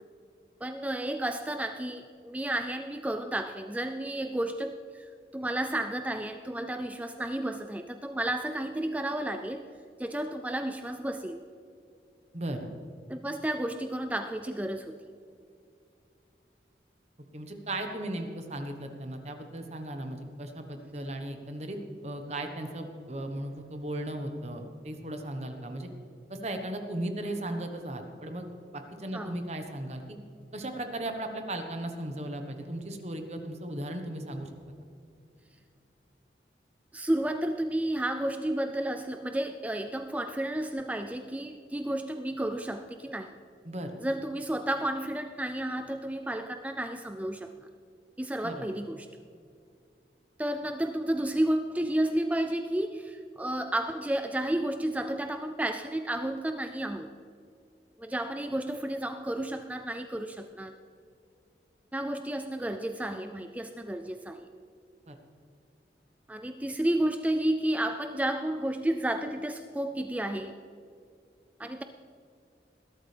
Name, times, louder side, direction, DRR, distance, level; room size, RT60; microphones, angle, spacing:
voice 1, 0.6-9.7 10.0-11.4 13.1-15.0 29.1-29.4 36.9-43.4 44.0-47.5 48.2-49.1 50.4-57.1 58.0-60.7 61.9-64.5 66.3-70.6 71.6-71.8, right 1 dB, 10° right, 7 dB, 0.4 m, -32 dB
voice 2, 12.3-12.7 17.3-25.9 26.3-28.5 28.7-30.2 30.5-34.5 43.6-44.0 48.4-48.7 65.1-65.2, right 1 dB, 40° right, 5 dB, 1.2 m, -36 dB
20.5 x 12.0 x 3.4 m, 2.4 s
head